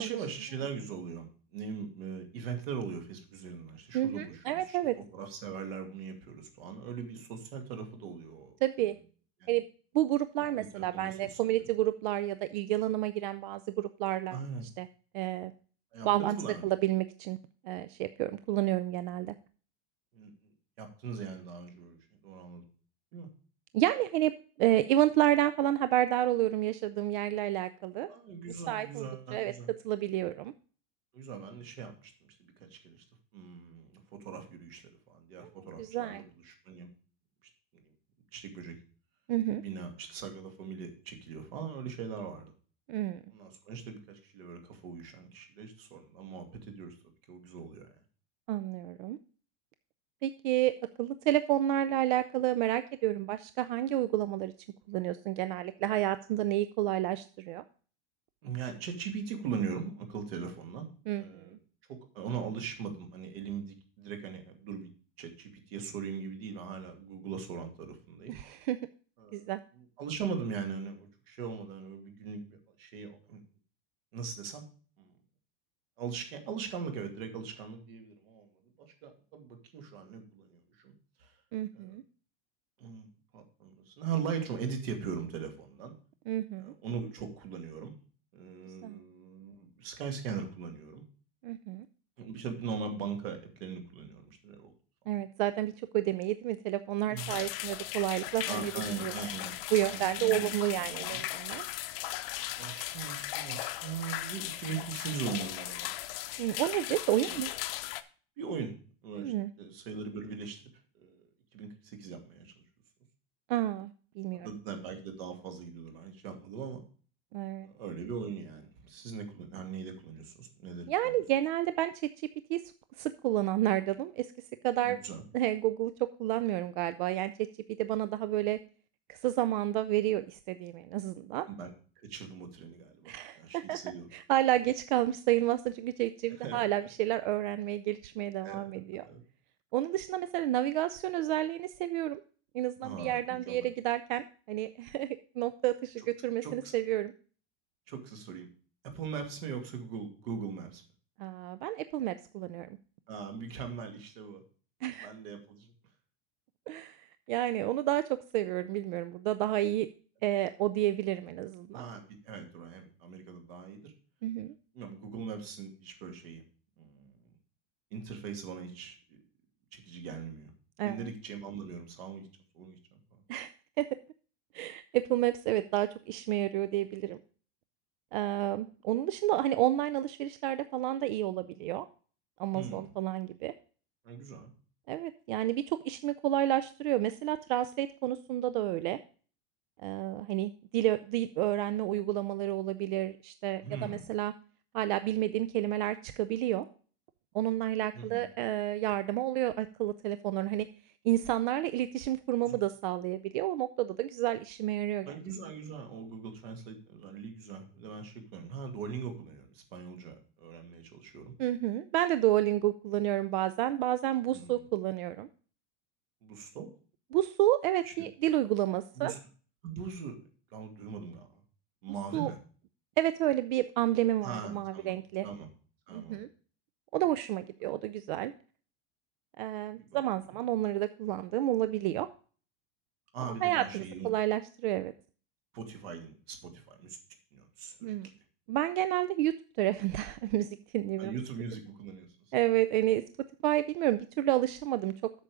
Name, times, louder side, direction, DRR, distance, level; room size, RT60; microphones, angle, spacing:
voice 1, 0.0-4.8 5.1-8.6 9.4-9.6 10.6-11.5 14.3-14.6 15.9-16.7 20.1-20.3 20.8-22.0 22.2-22.6 23.1-23.3 28.0-29.7 31.1-33.0 33.3-36.9 38.3-38.8 39.6-42.5 43.3-46.9 47.3-47.9 58.4-60.9 61.2-61.6 61.9-64.9 65.2-68.4 69.2-69.5 69.7-73.4 74.1-74.6 75.0-75.1 76.0-78.5 78.8-80.9 81.2-81.4 81.7-82.0 82.8-83.1 83.3-85.9 86.6-87.9 88.3-91.0 92.2-94.7 97.1-97.4 98.4-99.6 99.9-100.5 100.7-101.2 102.4-105.9 107.3-107.4 108.4-108.7 109.0-110.7 111.0-111.3 111.5-112.5 114.3-116.8 117.6-121.1 124.8-125.2 131.5-131.7 132.0-134.1 136.4-136.6 138.4-138.7 139.0-139.2 142.8-143.7 146.4-146.7 147.9-148.5 148.8-150.8 153.1-154.4 154.9-155.7 161.7-163.9 164.7-166.4 166.8-167.3 167.9-169.2 169.7-170.5 170.8-172.3 172.5-173.0 182.5-182.9 184.0-184.5 193.6-194.1 197.9-198.2 202.4-202.6 205.0-211.3 214.3-214.6 216.2-216.7 217.9-218.0 219.0-219.2 219.6-220.2 220.5-221.4 221.8-222.4 224.2-224.9 225.2-225.5 225.9-226.2 229.7-229.9 233.1-234.1 235.5-237.0 237.3-238.0 241.0-242.1, right 6 dB, 70° right, 5 dB, 2.4 m, -40 dB
voice 2, 3.9-5.0 8.6-9.0 9.5-9.7 9.9-14.4 14.8-14.9 15.1-15.5 16.0-16.4 16.6-17.4 17.6-19.3 23.7-24.3 24.6-28.1 28.7-30.5 35.4-35.5 35.8-36.2 39.3-39.6 42.9-43.2 48.5-49.2 50.2-54.5 54.9-57.6 61.1-61.6 68.3-68.8 69.3-69.6 81.5-82.0 86.3-86.7 88.8-89.0 91.4-91.9 95.1-98.7 99.0-99.1 99.7-101.6 106.4-107.5 109.2-109.5 113.5-114.5 117.3-117.7 120.9-122.6 123.0-124.3 124.6-125.0 125.3-127.5 127.8-128.6 129.1-131.5 133.1-133.8 134.1-139.1 139.7-142.2 142.5-147.1 151.2-152.7 154.8-155.1 156.7-159.9 160.2-161.8 164.2-164.5 170.8-171.0 173.3-173.5 173.8-173.9 174.5-177.2 178.1-181.9 182.4-183.5 184.9-189.0 189.8-194.3 194.7-196.7 197.3-200.7 201.0-205.1 211.4-215.3 217.1-219.1 222.1-222.3 223.0-225.3 225.9-226.3 226.9-228.3 229.4-232.1 233.4-234.9 237.8-238.1 238.5-241.2 242.3-243.0 243.4-245.1, right 14 dB, 50° right, 12 dB, 0.4 m, -30 dB
sound 1, 97.2-108.0, left 15 dB, 65° left, 0.8 m, -38 dB
8.3 x 6.8 x 4.8 m, 0.40 s
supercardioid pair, 175°, 31 cm